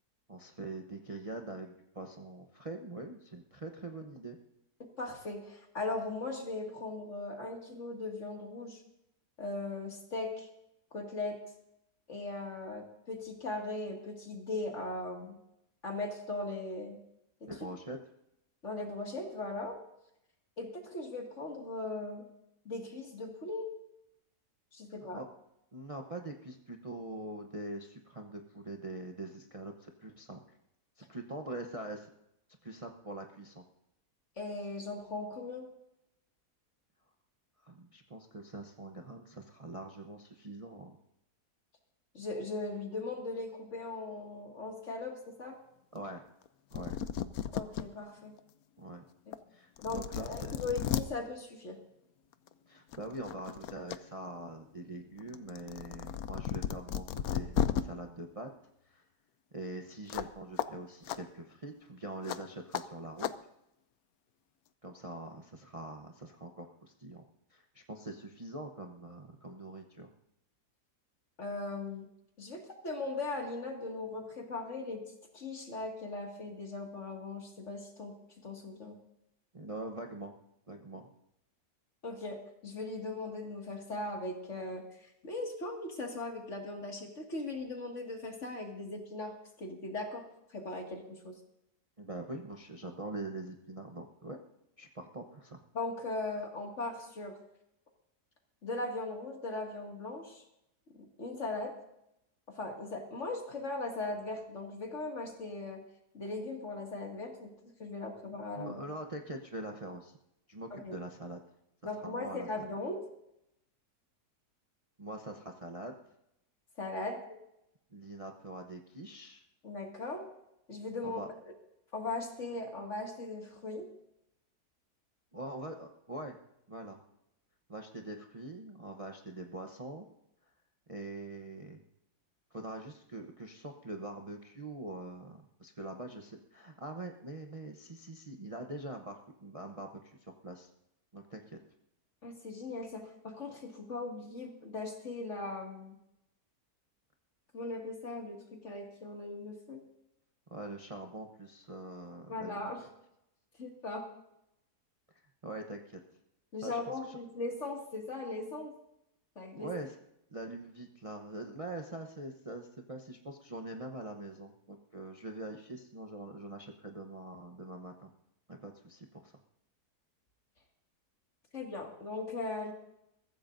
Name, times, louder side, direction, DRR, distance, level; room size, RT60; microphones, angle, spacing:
voice 1, 0.3-4.4 17.5-18.0 25.1-25.3 25.7-30.6 31.0-32.1 32.6-33.6 37.6-41.0 45.9-46.2 46.7-46.9 48.8-49.0 49.5-50.5 52.7-58.5 58.9-59.0 59.5-63.3 64.8-67.2 67.5-70.1 79.5-80.4 80.7-81.1 92.0-94.4 94.8-95.6 108.5-110.1 110.5-111.4 112.0-112.5 115.0-116.0 117.9-119.4 121.0-121.3 125.3-126.4 126.7-127.0 127.7-130.1 130.9-131.8 132.5-140.7 141.1-141.6 150.5-152.9 155.1-156.0 156.6-156.8 157.1-157.2 159.6-160.0 160.3-168.1 168.5-169.3, right 2 dB, 25° right, 3 dB, 0.8 m, -43 dB
voice 2, 5.0-8.8 9.4-10.5 10.9-11.4 12.1-15.4 15.8-17.0 17.4-17.5 18.6-19.8 20.6-22.2 22.6-23.7 24.7-25.2 34.4-35.7 42.1-45.6 47.5-48.3 49.3-49.4 49.8-51.8 71.4-72.1 72.4-75.0 75.3-78.1 78.4-79.0 82.0-90.2 90.5-91.4 95.7-97.4 98.6-100.4 101.0-101.7 102.5-105.8 106.1-107.5 107.8-108.7 110.7-111.0 111.8-113.0 116.8-117.2 119.6-120.3 120.7-121.2 121.9-123.9 142.2-146.0 147.5-149.8 152.3-152.8 153.6-154.1 156.5-158.7 159.4-159.7 171.5-172.7, left 2 dB, 45° left, 1 dB, 2.5 m, -39 dB
sound 1, 46.5-46.6 46.7-47.8 48.4-48.5 49.3-49.4 49.8-51.0 52.3-52.5 52.9-54.0 54.3-57.8 60.1-60.3 60.6-60.7 61.0-61.2 62.3-62.4 62.7-62.8 63.2-63.3, left 9 dB, 70° left, 1.1 m, -34 dB
23.0 x 14.5 x 2.7 m, 0.84 s
omnidirectional pair, 1.7 m